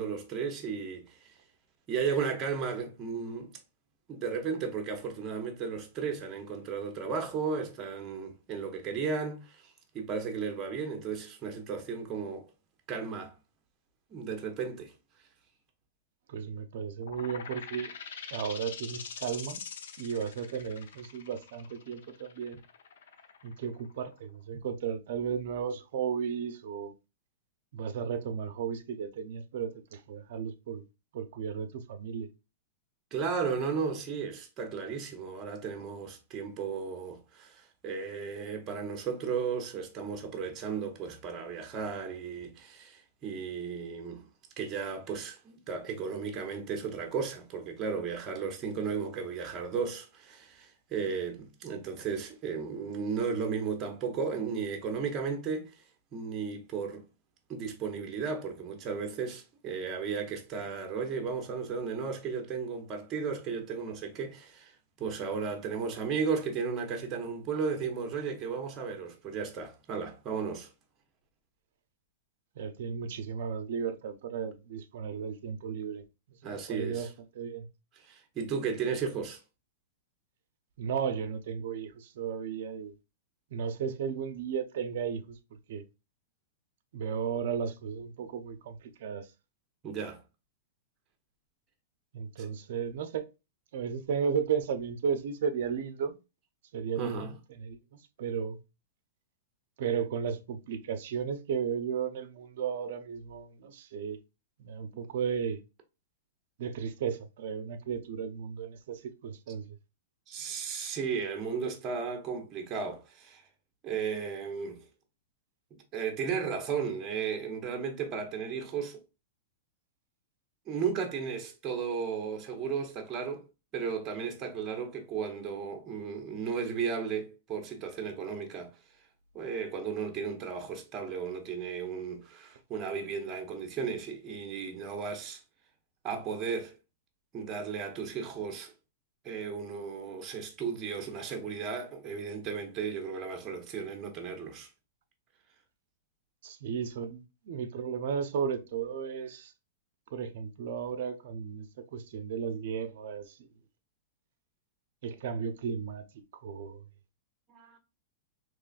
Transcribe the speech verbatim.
los tres y, y hay alguna calma mm, de repente, porque afortunadamente los tres han encontrado trabajo, están en lo que querían y parece que les va bien. Entonces es una situación como calma de repente. Pues me parece muy bien porque ahora tienes calma y vas a tener entonces bastante tiempo también en que ocuparte. Vas a encontrar tal vez nuevos hobbies o vas a retomar hobbies que ya tenías pero te tocó dejarlos por, por cuidar de tu familia. Claro, no, no, sí, está clarísimo. Ahora tenemos tiempo eh, para nosotros, estamos aprovechando pues para viajar y, y que ya pues ta- económicamente es otra cosa, porque claro, viajar los cinco no es lo mismo que viajar dos. Eh, entonces, eh, no es lo mismo tampoco, ni económicamente ni por disponibilidad, porque muchas veces eh, había que estar, oye, vamos a no sé dónde, no, es que yo tengo un partido, es que yo tengo no sé qué. Pues ahora tenemos amigos que tienen una casita en un pueblo, decimos, oye, que vamos a veros, pues ya está, hala, vámonos. Ya tienes muchísima más libertad para disponer del tiempo libre. Eso me Así parece es. bastante bien. ¿Y tú que tienes hijos? No, yo no tengo hijos todavía y no sé si algún día tenga hijos porque veo ahora las cosas un poco muy complicadas. Ya. Entonces, no sé, a veces tengo ese pensamiento de sí, sería lindo, sería lindo Ajá. tener hijos, pero, pero con las complicaciones que veo yo en el mundo ahora mismo, no sé, me da un poco de, de tristeza traer una criatura al mundo en estas circunstancias. Sí, el mundo está complicado. Eh, eh, tienes razón, eh, realmente para tener hijos nunca tienes todo seguro, está claro, pero también está claro que cuando mm, no es viable por situación económica, eh, cuando uno no tiene un trabajo estable o no tiene un- una vivienda en condiciones y, y no vas a poder darle a tus hijos eh, unos estudios, una seguridad, evidentemente yo creo que la mejor opción es no tenerlos. Sí, son, mi problema sobre todo es, por ejemplo, ahora con esta cuestión de las guerras y el cambio climático.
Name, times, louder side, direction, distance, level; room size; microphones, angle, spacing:
voice 1, 0.0-1.3 1.9-3.5 4.1-12.5 12.9-13.3 14.1-14.9 33.1-44.3 44.6-55.8 56.1-57.1 57.5-70.7 76.4-77.1 78.0-79.4 89.8-90.2 92.4-92.5 97.0-97.3 110.3-113.4 113.8-114.8 115.9-119.0 120.7-123.4 123.7-128.7 129.3-135.4 136.0-136.8 137.3-138.7 139.2-144.7 157.5-157.8, right 6 dB, 20° right, 0.7 m, -35 dB
voice 2, 16.3-17.9 18.3-19.6 20.0-22.6 23.4-26.9 27.7-30.8 31.1-32.3 72.6-76.0 76.4-77.1 77.3-77.7 80.8-82.9 83.5-85.4 85.7-85.8 86.9-89.3 92.1-93.2 93.7-96.2 96.7-97.8 98.2-98.6 99.8-104.2 104.6-105.6 106.6-109.8 146.4-149.5 150.1-151.7 151.9-153.5 155.0-156.0 156.4-156.8, right 7 dB, 55° right, 0.5 m, -34 dB
sound 1, 17.0-24.4, left 6 dB, 75° left, 0.5 m, -44 dB
3.8 x 3.0 x 2.4 m
supercardioid pair, 165°, 0 cm